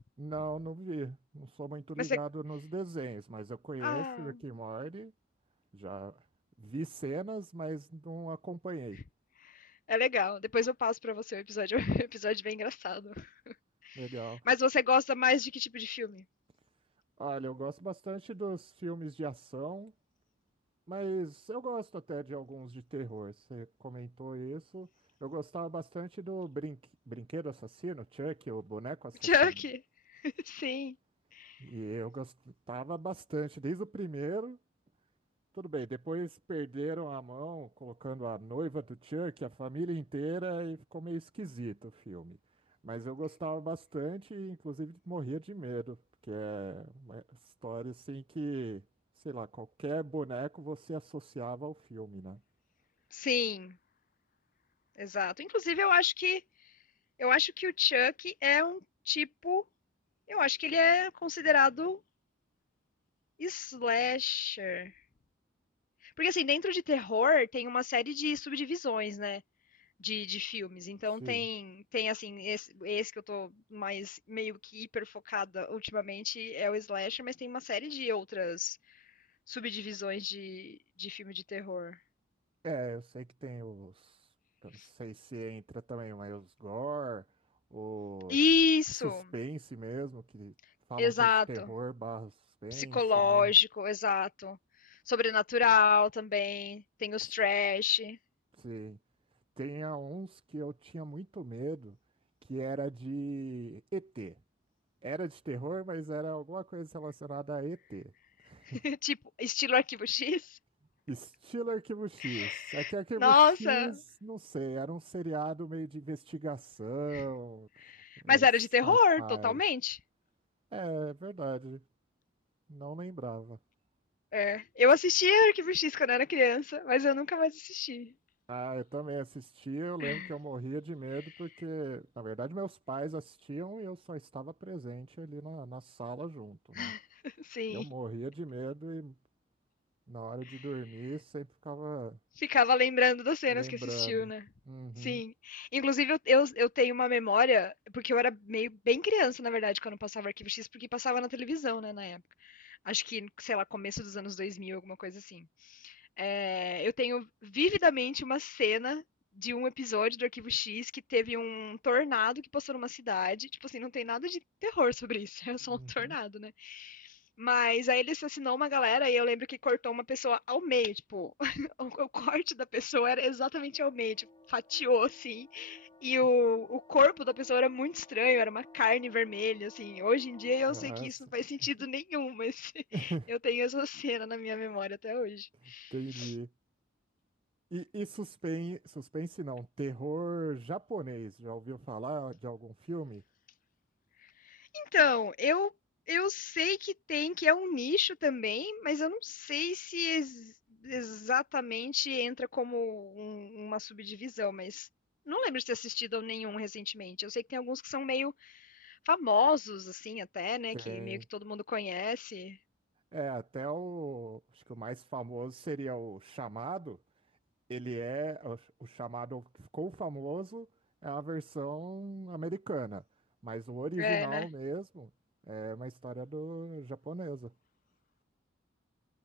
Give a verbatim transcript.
Não, não vi. Não sou muito Mas você. ligado nos desenhos, mas eu conheço Ah, Rick and Morty. Já vi cenas, mas não acompanhei. é legal. Depois eu passo pra você o episódio. O episódio bem engraçado. Legal. Mas você gosta mais de que tipo de filme? Olha, eu gosto bastante dos filmes de ação, mas eu gosto até de alguns de terror. Você comentou isso. Eu gostava bastante do brinque... Brinquedo Assassino, Chuck, o boneco assassino. Chuck? Sim. E eu gostava bastante, desde o primeiro. Tudo bem, depois perderam a mão colocando a noiva do Chuck, a família inteira, e ficou meio esquisito o filme. Mas eu gostava bastante e, inclusive, morria de medo, porque é uma história assim que, sei lá, qualquer boneco você associava ao filme, né? Sim, exato. Inclusive, eu acho que eu acho que o Chuck é um tipo. Eu acho que ele é considerado slasher. Porque assim, dentro de terror tem uma série de subdivisões, né? De, de filmes. Então Sim. tem, tem assim, esse, esse que eu tô mais meio que hiper focada ultimamente é o slasher, mas tem uma série de outras subdivisões de, de filme de terror. É, eu sei que tem os. Eu não sei se entra também, mas os gore, os Isso! suspense mesmo, que falam que é de Exato. terror barra suspense, né? Psicológico, exato. Sobrenatural também. Tem os trash. Sim. Tem uns que eu tinha muito medo, que era de E T. Era de terror, mas era alguma coisa relacionada a E T. Tipo, estilo Arquivo X. Estilo Arquivo X. É que Arquivo Nossa! X, não sei, era um seriado meio de investigação, Mas meio era de terror, sci-fi. totalmente. É, é verdade. Não lembrava. É. Eu assistia Arquivo X quando eu era criança, mas eu nunca mais assisti. Ah, eu também assisti, eu lembro que eu morria de medo porque, na verdade, meus pais assistiam e eu só estava presente ali na, na sala junto, né? Eu Sim. morria de medo e na hora de dormir sempre ficava Ficava lembrando das cenas que assistiu, lembrando. né? Uhum, Sim. Inclusive, eu, eu, eu tenho uma memória, porque eu era meio bem criança, na verdade, quando passava Arquivo X, porque passava na televisão, né, na época. Acho que, sei lá, começo dos anos dois mil, alguma coisa assim. É, eu tenho vividamente uma cena de um episódio do Arquivo X que teve um tornado que passou numa cidade. Tipo assim, não tem nada de terror sobre isso, é só um uhum. tornado, né? Mas aí ele assassinou uma galera e eu lembro que cortou uma pessoa ao meio, tipo, o corte da pessoa era exatamente ao meio, tipo, fatiou, assim, e o, o corpo da pessoa era muito estranho, era uma carne vermelha, assim, hoje em dia eu sei que isso não Nossa, faz sentido nenhum, mas eu tenho essa cena na minha memória até hoje. entendi. E, e suspen- suspense não, terror japonês, já ouviu falar de algum filme? Então, eu, eu sei que tem, que é um nicho também, mas eu não sei se ex- exatamente entra como um- uma subdivisão, mas não lembro de ter assistido nenhum recentemente. Eu sei que tem alguns que são meio famosos, assim, até, né, que meio que Tem. todo mundo conhece. É, até o. Acho que o mais famoso seria o Chamado. Ele é. O, o Chamado que ficou famoso é a versão americana. Mas o É, original né? mesmo é uma história do japonesa.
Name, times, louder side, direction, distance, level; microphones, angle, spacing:
voice 1, 0.2-5.1 5.7-6.2 6.6-9.0 14.0-14.4 17.2-19.9 20.9-24.9 25.2-26.8 27.1-29.3 31.6-34.6 35.5-42.4 42.8-46.0 46.3-48.8 49.2-52.4 71.1-71.5 82.6-84.3 84.6-87.2 87.7-88.5 89.0-90.5 90.9-93.5 97.2-97.4 98.6-99.0 99.6-102.0 102.4-104.4 105.0-108.1 108.4-108.8 111.1-117.7 118.2-118.4 118.8-119.6 120.7-121.8 122.7-123.6 128.5-136.9 137.7-139.1 140.1-142.2 143.5-144.3 144.7-145.2 165.7-166.2 180.7-181.1 181.3-181.5 182.9-183.3 185.9-186.5 187.7-193.2 210.7-211.2 213.1-217.0 217.7-220.7 221.0-223.0 223.4-225.1 225.5-227.5, right 3 dB, 30° right, 0.5 m, -39 dB
voice 2, 3.8-4.4 9.9-13.5 13.8-14.0 14.5-16.2 29.2-29.8 30.2-31.0 31.4-31.5 53.1-53.8 55.0-56.4 57.2-58.8 59.1-59.6 60.3-62.0 63.4-64.9 66.2-69.4 70.0-78.8 79.5-82.0 88.3-89.2 91.0-91.7 92.7-94.6 95.1-98.2 108.8-110.6 112.2-112.9 113.2-114.0 117.1-117.2 117.9-120.0 124.3-128.1 130.0-130.3 136.8-137.0 137.5-137.9 142.4-144.4 145.0-152.2 152.6-155.5 155.8-159.0 159.4-167.1 167.4-186.3 194.7-195.7 196.1-200.5 200.8-204.9 205.3-208.5 208.8-212.6 224.0-224.5, left 5 dB, 45° left, 0.6 m, -30 dB
sound 1, 173.7-180.9, left 2 dB, 25° left, 1.2 m, -56 dB
head